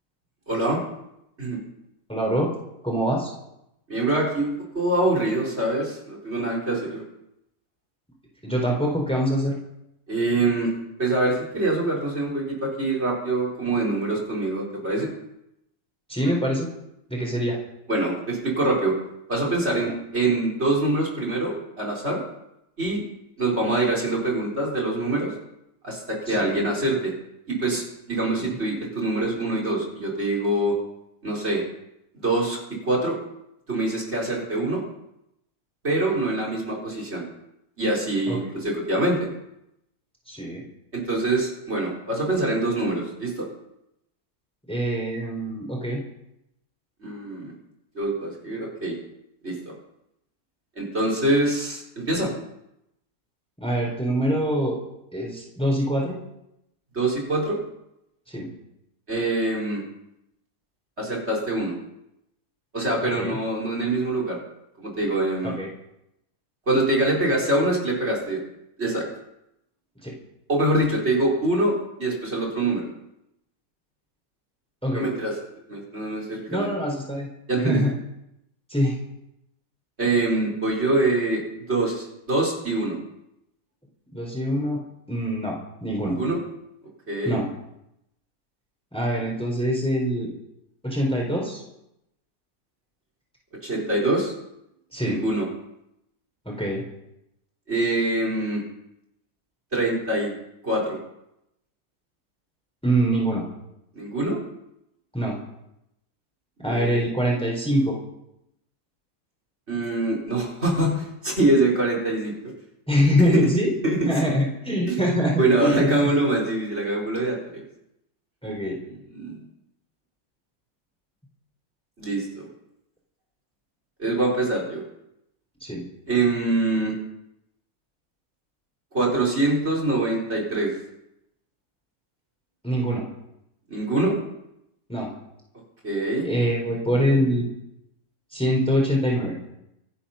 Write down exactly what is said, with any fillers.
Hola, Hola, bro, ¿cómo vas? miembro aquí un poco aburrido, ¿sabes? No tengo nada que hacer. Yo tampoco, ¿qué vamos a hacer? Em, pues a ver si querías jugar, no sé, un jueguito aquí rápido como de números conmigo, ¿te parece? Sí, me parece. ¿De qué sería? Bueno, te explico rápido. Vas a pensar en, en dos números primero, al azar, y nos vamos a ir haciendo preguntas de los números hasta que Sí. alguien acerte. Y pues, digamos, si tú, tus números uno y dos, y yo te digo, no sé, dos y cuatro, tú me dices que hacerte uno, pero no en la misma posición. Y así Ok. consecutivamente. Sí. Entonces, bueno, vas a pensar en dos números, ¿listo? Eh, ok. Mm, yo los voy a escribir, ok, listo. Entonces, empieza. A ver, ¿tu número es dos y cuatro? Dos y cuatro, Sí. acertaste uno. O sea, Ok. pero no, no en el mismo lugar. Como te digo, em, Ok. cuando te diga le pegaste a uno, es que le pegaste. Exacto. Sí. O mejor dicho, te digo uno y después el otro número. No Ok. mentiras, me- no me estoy No, explicando no, bien. no, así está bien. ¿Ya entendiste? Sí. Em, voy yo de dos, dos y uno. Dos y uno. Mm, No, ninguno. ¿Ninguno? Ok. No. A ver, entonces el ochenta y dos. Ochenta y dos. Sí. Ninguno. Ok. Em, treinta y cuatro. Mm, ninguno. ¿Ninguno? No. A ver, el Ok. cuarenta y cinco. Mm, no. Sí, es el cuarenta y cinco. ¿Sí? Sí. Bueno, ahora hagámoslo más difícil, hagámoslo de a tres. Ok. Listo. Entonces voy a empezar yo. Sí. Em, cuatrocientos noventa y tres. Ninguno. ¿Ninguno? No. Ok. Eh, voy por el ciento ochenta y nueve.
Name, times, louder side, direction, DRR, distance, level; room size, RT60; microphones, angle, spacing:
voice 1, 0.5-0.8 1.4-1.6 3.9-7.0 10.1-10.7 11.0-15.1 17.9-18.9 19.3-22.2 22.8-23.0 23.4-25.3 25.8-27.1 27.5-30.7 31.2-31.6 32.1-33.2 33.7-34.8 35.8-37.3 37.8-39.3 40.9-43.5 47.0-47.5 47.9-49.0 49.4-49.7 50.8-52.3 56.9-57.6 59.1-59.8 61.0-61.7 62.7-64.4 64.8-65.6 66.7-68.4 68.8-69.1 70.5-72.9 74.9-75.3 75.7-76.7 77.5-77.8 80.0-83.0 86.2-86.4 87.1-87.4 93.6-94.3 95.0-95.5 97.7-98.6 99.7-100.3 100.6-101.0 103.9-104.4 106.7-107.1 109.7-112.3 113.2-113.5 113.8-114.2 114.9-115.0 115.4-117.6 119.1-119.4 122.0-122.5 124.0-124.8 126.1-126.9 128.9-130.8 133.7-134.2 135.8-136.3, right 2 dB, 45° right, -1 dB, 4.6 m, -24 dB
voice 2, 2.1-2.5 2.8-3.3 8.4-9.6 16.1-16.7 17.1-17.6 23.6-23.7 26.4-26.5 28.4-28.5 38.3-38.4 40.3-40.6 44.7-46.0 53.6-54.8 55.1-56.2 58.3-58.5 63.0-63.4 65.4-65.7 70.0-70.1 74.8-75.1 76.5-77.3 77.6-78.0 78.7-79.0 84.1-84.8 85.1-86.2 87.2-87.5 88.9-90.3 90.8-91.6 94.9-95.2 96.5-96.8 102.8-103.4 105.1-105.4 106.6-108.0 112.9-113.7 114.0-116.1 118.4-118.8 125.6-125.8 132.6-133.0 134.9-135.1 136.2-137.5 138.3-139.3, equal, 5° left, -1 dB, 4.1 m, -24 dB
26.0 x 9.1 x 5.8 m, 0.83 s
omnidirectional pair, 1.6 m